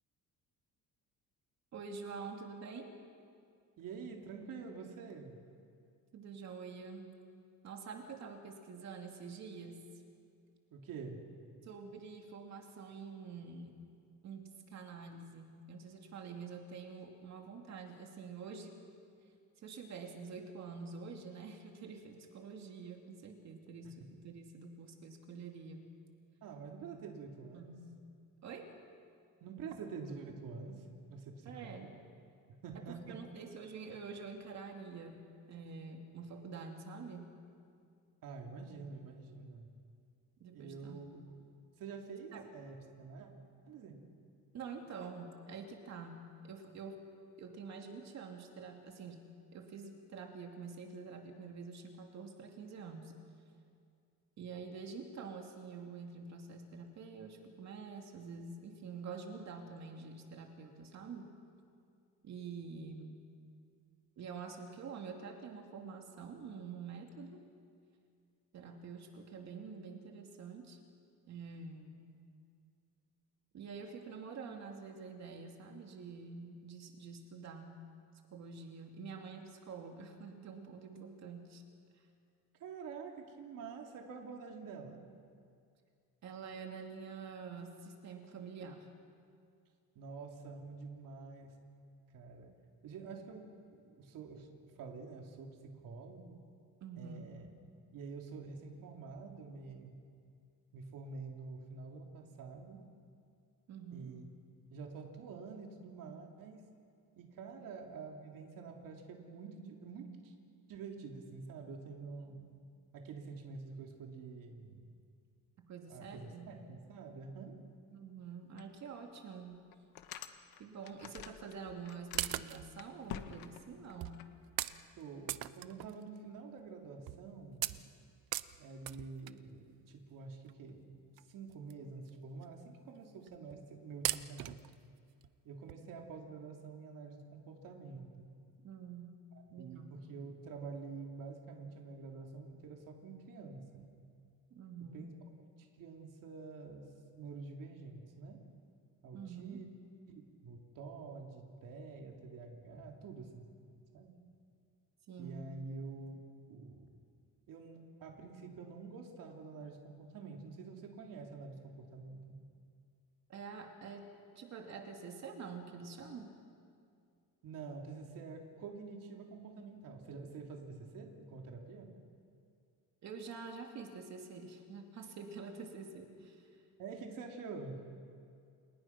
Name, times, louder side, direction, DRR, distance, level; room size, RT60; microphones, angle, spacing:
voice 1, 1.7-3.0 6.1-7.1 7.6-9.8 11.6-13.7 14.2-18.8 19.6-25.9 27.5-28.0 28.4-28.8 31.4-31.9 32.9-37.3 40.4-41.0 42.3-42.5 44.5-47.0 47.4-53.2 54.4-61.4 62.2-63.2 64.2-67.4 68.5-70.8 71.3-72.1 73.5-77.8 78.3-81.6 86.2-88.9 96.8-97.3 103.7-104.1 107.6-107.7 115.6-116.5 117.9-119.6 120.6-124.3 138.6-139.2 139.5-139.9 144.5-145.1 149.1-149.6 155.1-155.5 163.3-164.1 164.4-166.3 173.0-176.5, right 5 dB, 50° right, 3 dB, 2.7 m, -47 dB
voice 2, 3.8-5.4 10.7-11.2 26.4-27.8 29.4-31.9 32.5-33.0 38.2-39.7 40.5-41.2 41.8-43.3 43.6-44.0 82.6-85.0 89.9-91.6 92.1-92.5 92.8-94.5 94.8-96.4 97.0-97.5 97.9-99.9 100.7-102.9 103.9-104.3 104.7-106.6 107.2-110.3 110.7-112.5 112.9-114.9 115.9-117.6 125.0-127.7 128.6-130.8 131.3-134.5 135.4-138.3 139.3-143.9 144.8-145.1 145.6-148.4 149.0-149.7 150.1-153.5 153.9-154.1 155.2-156.2 156.5-156.9 157.5-162.5 167.4-171.9 176.8-177.8, right 4 dB, 65° right, 1 dB, 3.3 m, -47 dB
sound 1, 118.6-118.7 119.2-119.3 119.7-121.5 121.8-124.3, left 10 dB, 90° left, 1.6 m, -47 dB
sound 2, 121.7-121.8 122.2-122.8 123.5-123.6 124.0-124.2 124.6-124.8 125.3-126.2 126.6-126.7 127.1-127.3 127.6-129.5 130.5-130.6 131.2-131.3 131.5-131.7 132.1-132.2 132.4-132.5 133.3-133.6 134.0-134.7 135.2-135.3 135.7-135.8, right 16 dB, 85° right, 0.8 m, -39 dB
29.5 x 29.0 x 6.1 m, 2.3 s
cardioid pair, 180°, 35 cm